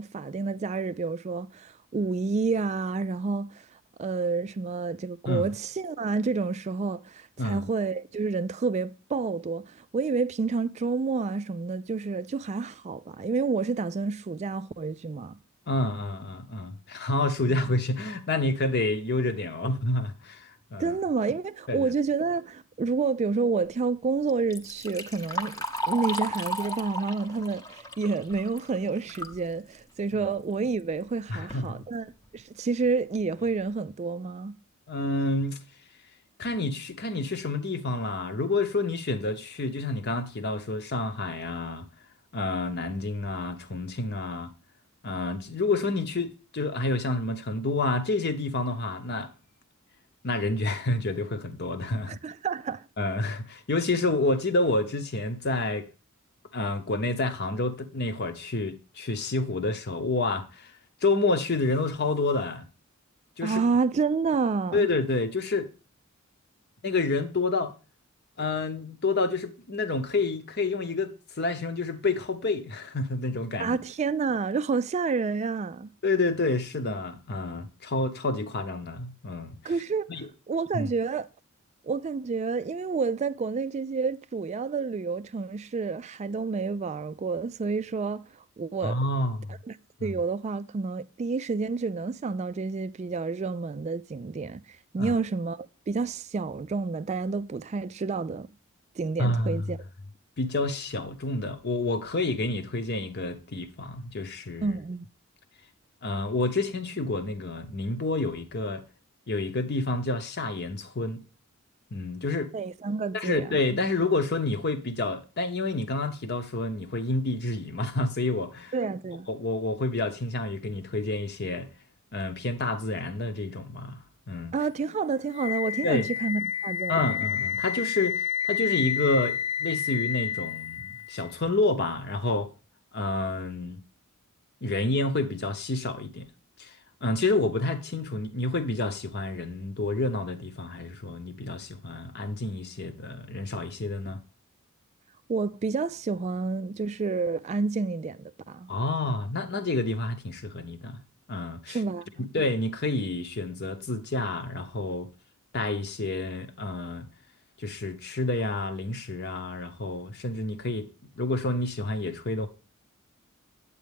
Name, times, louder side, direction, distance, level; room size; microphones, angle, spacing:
voice 1, 0.0-15.4 20.8-34.6 52.1-52.9 63.4-64.9 73.6-75.9 79.6-80.1 80.5-81.3 81.8-89.0 89.7-89.8 90.0-98.5 99.0-99.8 104.6-105.1 112.5-113.6 118.7-119.3 124.5-127.1 145.3-148.7 151.7-152.3, right 4 dB, 30° right, 0.3 m, -29 dB
voice 2, 15.7-21.0 21.7-21.9 31.3-31.8 34.9-35.6 36.4-41.8 42.3-44.5 45.0-49.3 50.2-52.2 53.0-55.9 56.5-60.7 61.0-62.6 63.4-63.6 64.7-65.7 66.8-67.7 68.4-73.8 76.0-79.6 80.1-80.3 80.7-80.9 88.8-89.5 95.0-95.1 99.2-99.6 100.4-104.8 106.0-108.8 109.3-111.2 111.9-112.5 113.1-118.7 119.3-121.7 122.1-124.5 125.8-126.1 126.9-132.5 132.9-133.8 134.6-136.3 136.6-136.8 137.0-144.2 148.7-151.0 151.3-151.8 152.2-155.1 155.5-157.1 157.6-160.9 161.2-162.5, left 2 dB, 50° left, 0.9 m, -29 dB
Liquid, 24.3-29.4 29.8-29.9 30.8-30.9 31.3-31.6 32.3-32.4 32.9-33.0 33.4-33.6, equal, 15° left, 0.8 m, -34 dB
Wind instrument woodwind instrument, 125.3-131.3, left 9 dB, 90° left, 0.5 m, -30 dB
8.6 x 8.4 x 3.4 m
head